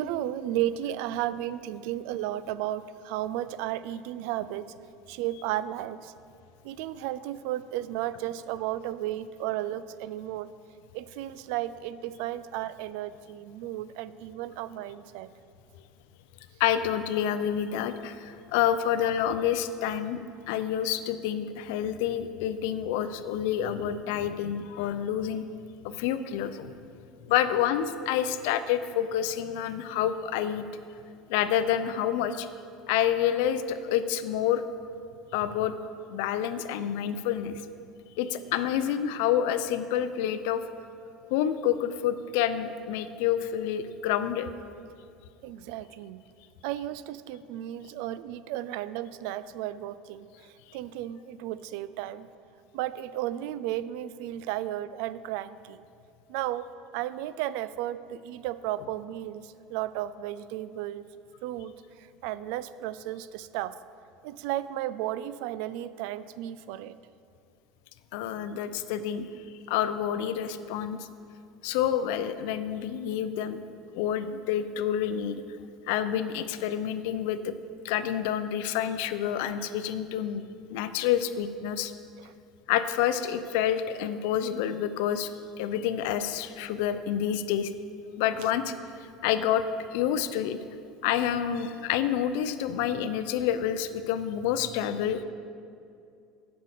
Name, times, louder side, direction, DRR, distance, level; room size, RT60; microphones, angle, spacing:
voice 1, 0.0-4.8 5.1-6.1 6.6-10.5 10.9-15.3 45.4-46.2 46.6-52.3 52.7-55.8 56.3-56.7 56.9-61.0 61.4-63.8 64.2-67.0 82.2-82.3, right 13 dB, 75° right, 16 dB, 0.3 m, -34 dB
voice 2, 16.6-20.2 20.5-25.4 26.0-26.7 27.3-30.6 31.3-32.5 32.9-34.6 35.3-35.7 36.1-37.6 38.2-40.6 41.3-44.5 68.1-69.2 69.7-71.1 71.6-73.6 73.9-75.4 75.9-77.5 77.8-80.4 80.7-81.9 82.7-85.3 85.6-87.7 88.2-88.7 89.2-89.6 89.9-90.6 91.0-95.2, left 10 dB, 80° left, 12 dB, 0.5 m, -28 dB
8.2 x 5.6 x 6.5 m, 2.5 s
cardioid pair, 135°, 0 cm